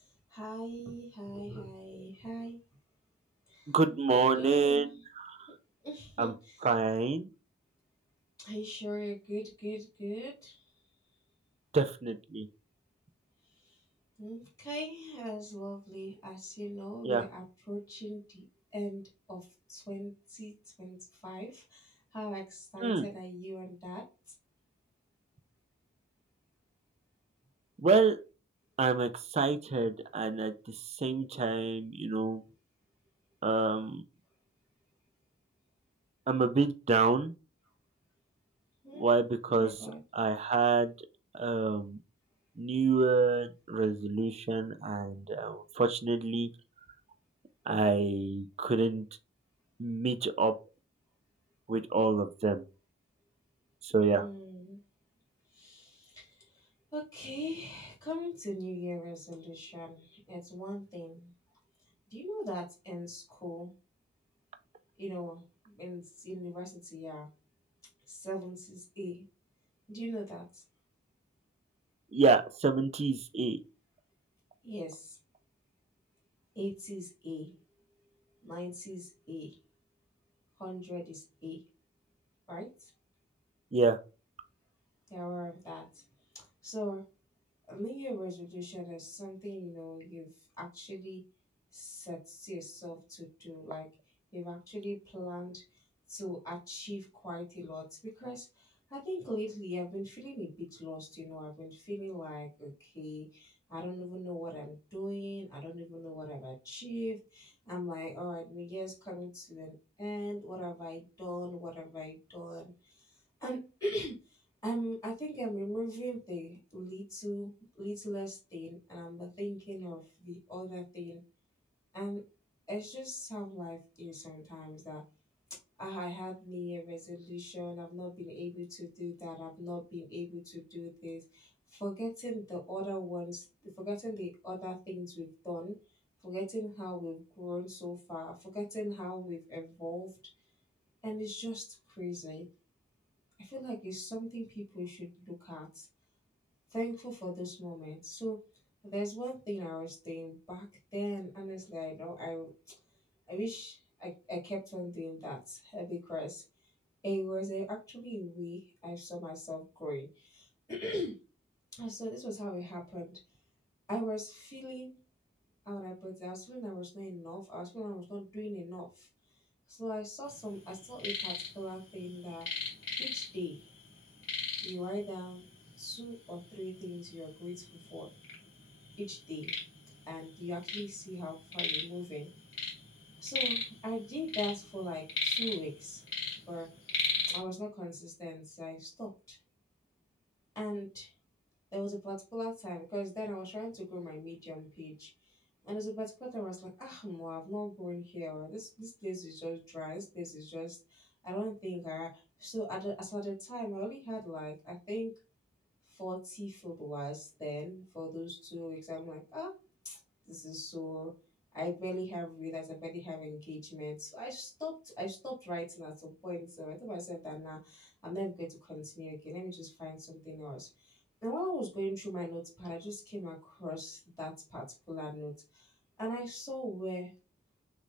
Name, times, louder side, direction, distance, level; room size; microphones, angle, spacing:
voice 1, 0.0-2.6 3.5-3.7 4.1-5.0 5.8-6.6 8.4-10.6 13.6-13.8 14.2-18.4 18.7-19.0 19.3-24.0 38.8-39.1 39.5-40.0 54.1-54.8 55.5-61.3 62.1-63.7 65.0-65.4 65.7-67.3 68.1-69.2 69.9-70.6 74.6-75.2 76.6-77.5 78.4-79.5 80.6-81.6 82.5-82.9 85.1-86.0 86.3-87.0 87.7-90.3 90.6-91.2 91.7-93.9 94.3-95.6 96.1-97.8 98.1-113.1 113.4-114.2 114.6-117.5 117.8-121.2 121.9-122.2 122.7-125.0 125.8-133.5 133.8-135.7 136.2-140.1 141.0-142.5 143.4-145.9 146.7-148.4 148.8-150.7 150.9-152.5 153.3-156.4 157.0-161.2 161.8-163.2 163.9-165.0 165.7-169.1 169.7-172.5 173.0-173.7 174.6-175.4 175.8-178.1 179.0-179.6 180.1-182.3 183.2-186.0 186.5-186.7 187.3-189.4 190.6-191.1 191.7-195.4 195.6-205.1 205.9-209.6 209.8-210.0 210.3-211.1 211.5-225.7 226.0-227.1, equal, 20° left, 2.3 m, -41 dB
voice 2, 3.7-5.5 6.2-6.3 6.6-7.3 11.7-12.5 17.0-17.2 22.8-23.1 27.8-28.2 28.8-32.4 33.4-34.0 36.3-37.3 38.9-39.7 40.1-40.9 41.3-42.0 42.6-46.5 47.7-49.0 49.8-50.5 51.7-52.6 53.8-54.3 72.1-73.6 83.7-84.0, right 4 dB, 30° right, 0.4 m, -28 dB
sound 1, 170.7-171.5 171.8-173.6 173.8-173.9 174.2-174.9 175.7-175.8 176.3-176.4 177.1-177.2 177.5-178.4 178.8-180.9 181.2-182.0 182.3-183.8 184.1-185.8 186.1-187.4, left 4 dB, 70° left, 2.7 m, -35 dB
6.4 x 3.2 x 2.6 m
head